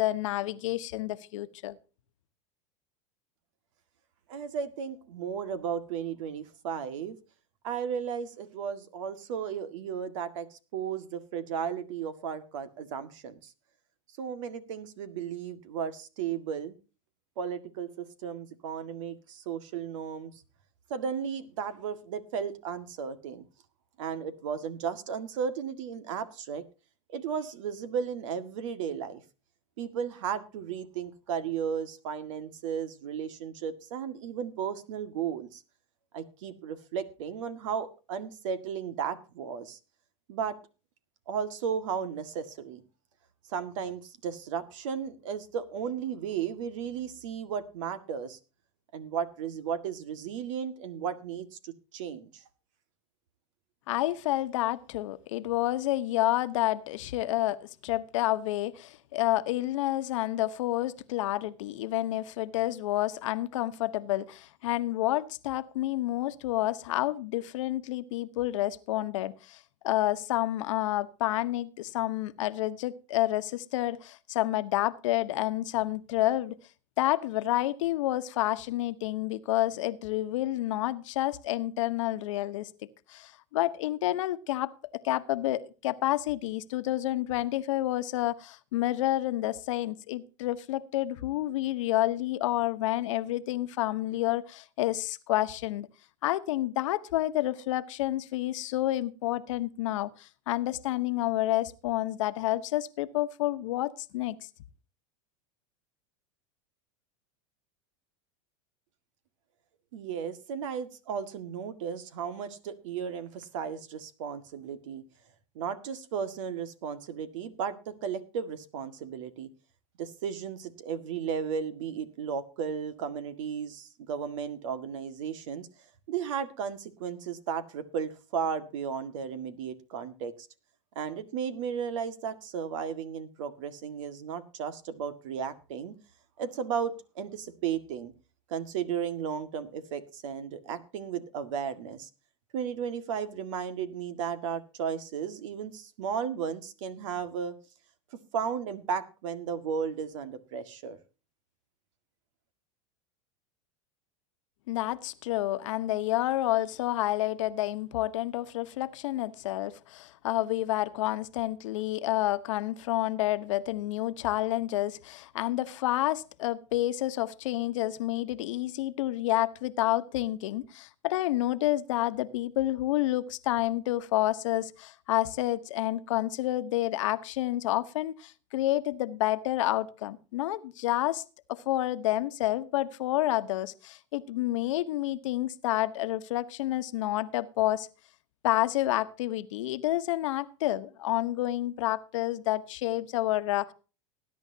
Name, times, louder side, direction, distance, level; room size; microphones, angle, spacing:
voice 1, 0.0-1.8 53.9-69.6 69.8-76.6 77.0-82.7 83.1-95.9 96.2-104.4 154.7-181.2 181.5-187.9 188.4-193.7, left 15 dB, 75° left, 1.1 m, -29 dB
voice 2, 4.3-7.2 7.6-13.5 14.2-16.7 17.4-20.3 20.9-23.4 24.0-26.6 27.1-29.2 29.8-35.6 36.1-39.8 40.3-40.6 41.3-42.8 43.5-48.4 48.9-52.4 109.9-115.0 115.6-119.5 120.0-125.7 126.1-130.5 131.0-135.9 136.4-138.1 138.5-142.1 142.5-147.6 148.3-151.0, right 7 dB, 75° right, 1.9 m, -34 dB
19.5 x 10.5 x 2.8 m
hypercardioid pair, 110°, 16 cm